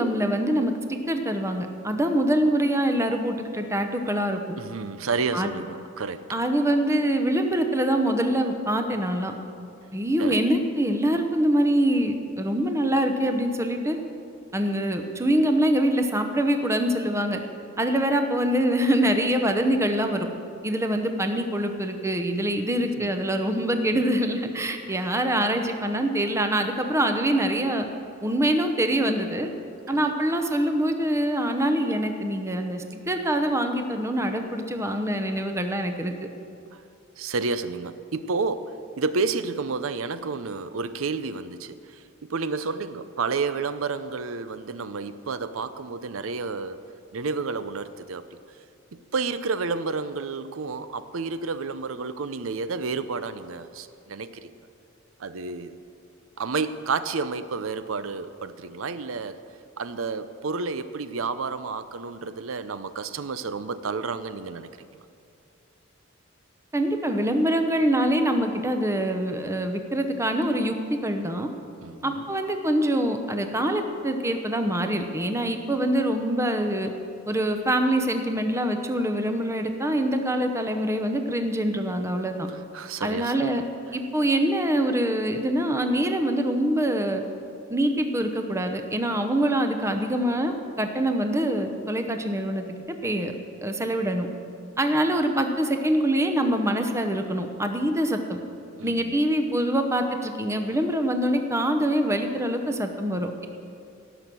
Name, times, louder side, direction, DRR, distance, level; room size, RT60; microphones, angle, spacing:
voice 1, 0.0-4.4 5.3-5.5 6.3-9.3 9.9-14.0 14.5-17.4 17.8-20.3 20.6-27.9 28.2-29.5 29.9-36.1 66.7-71.5 72.0-76.9 77.3-82.5 83.0-83.6 83.9-87.2 87.7-92.6 93.0-93.3 93.6-94.3 94.8-98.4 98.8-103.5, right 1 dB, 15° right, 6 dB, 0.8 m, -24 dB
voice 2, 4.6-6.3 10.2-10.4 23.0-23.1 23.9-24.0 24.9-25.0 29.9-30.0 36.7-36.8 37.2-46.8 47.1-48.2 48.9-54.5 55.2-55.8 56.4-59.4 59.8-64.9 71.8-72.3 82.7-83.6 98.8-99.2, right 4 dB, 80° right, 13 dB, 0.6 m, -30 dB
17.0 x 6.2 x 7.6 m, 2.5 s
head